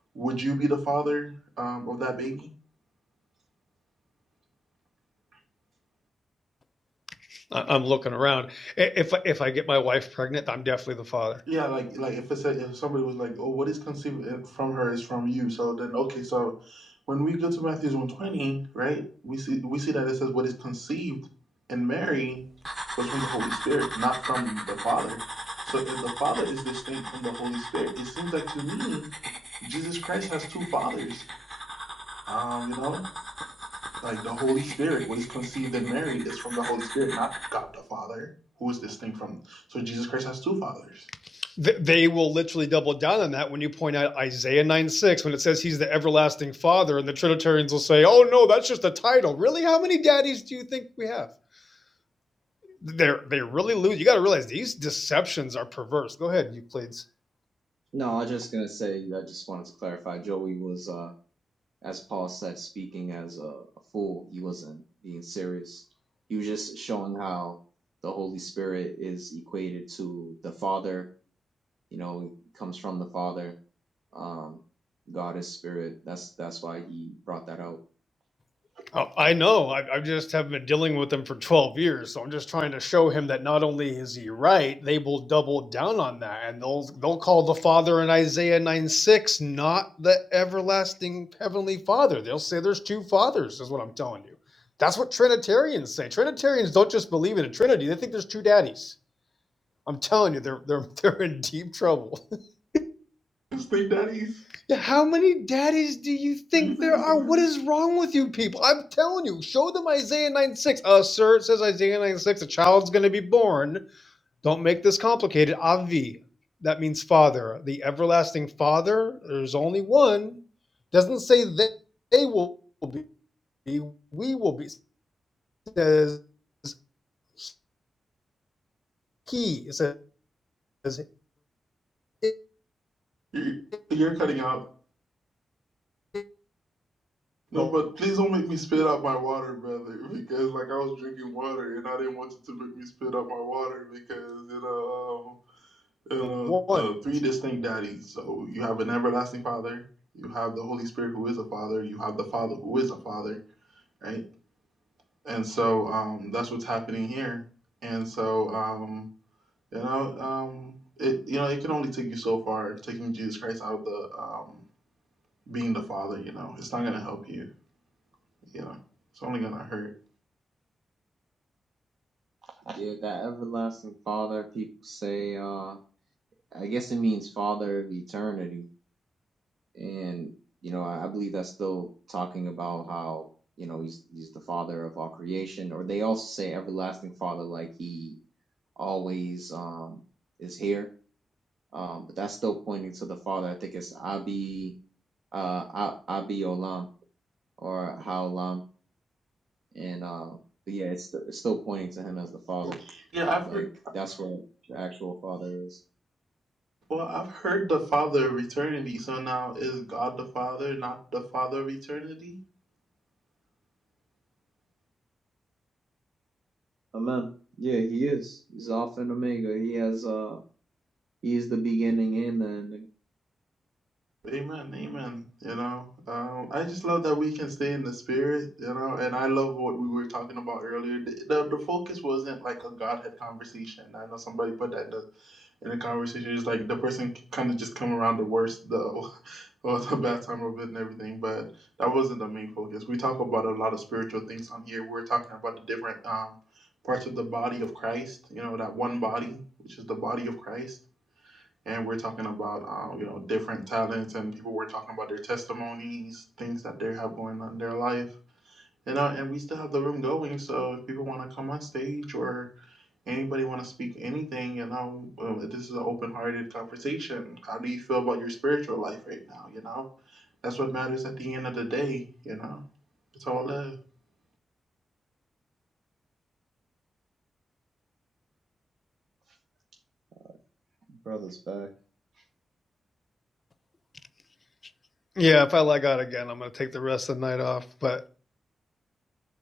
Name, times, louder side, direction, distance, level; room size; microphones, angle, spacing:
voice 1, 0.1-2.5 11.5-21.2 21.7-22.4 23.0-25.2 25.7-29.1 29.6-31.2 32.3-33.0 34.0-38.3 38.6-41.1 103.5-104.4 106.5-107.3 133.3-133.6 133.9-134.6 137.5-145.3 146.1-149.8 150.1-153.4 154.0-154.2 155.2-157.4 157.8-159.1 159.7-164.6 165.5-167.5 168.5-168.8 169.2-169.9 202.6-203.9 206.9-212.4 224.2-241.4 241.8-246.3 246.8-249.4 249.7-250.8 251.2-258.1 258.5-262.8 263.1-269.8 270.1-272.6 273.2-273.8, right 1 dB, 85° right, 2.8 m, -30 dB
voice 2, 7.3-11.4 41.3-51.3 52.8-57.0 78.9-94.2 94.8-98.9 99.9-102.2 104.7-113.8 114.4-116.1 116.6-120.4 120.9-121.7 122.1-122.5 122.8-123.0 123.7-124.8 125.8-126.2 126.6-126.7 127.4-127.5 129.3-129.9 130.8-131.0 132.2-132.3 136.1-136.2 137.6-137.7 146.2-146.9 285.2-288.1, left 4 dB, 30° left, 0.6 m, -23 dB
sound 1, 22.7-37.6, right 1 dB, 20° right, 1.5 m, -38 dB
voice 3, 57.9-61.1 61.8-63.7 63.9-65.8 66.3-67.5 68.0-71.1 71.9-73.5 74.1-74.6 75.1-77.8 172.7-175.8 176.5-178.7 179.7-180.3 180.6-183.3 183.6-188.2 188.8-190.0 190.4-190.9 191.7-194.7 195.3-196.9 197.6-198.6 199.7-200.4 200.7-202.8 203.5-203.6 203.9-204.4 204.7-205.8 216.9-217.3 217.6-220.4 221.2-222.9 281.0-281.7, right 4 dB, 65° right, 1.1 m, -32 dB
11.5 x 3.9 x 7.3 m
wide cardioid pair, 150°, 0 cm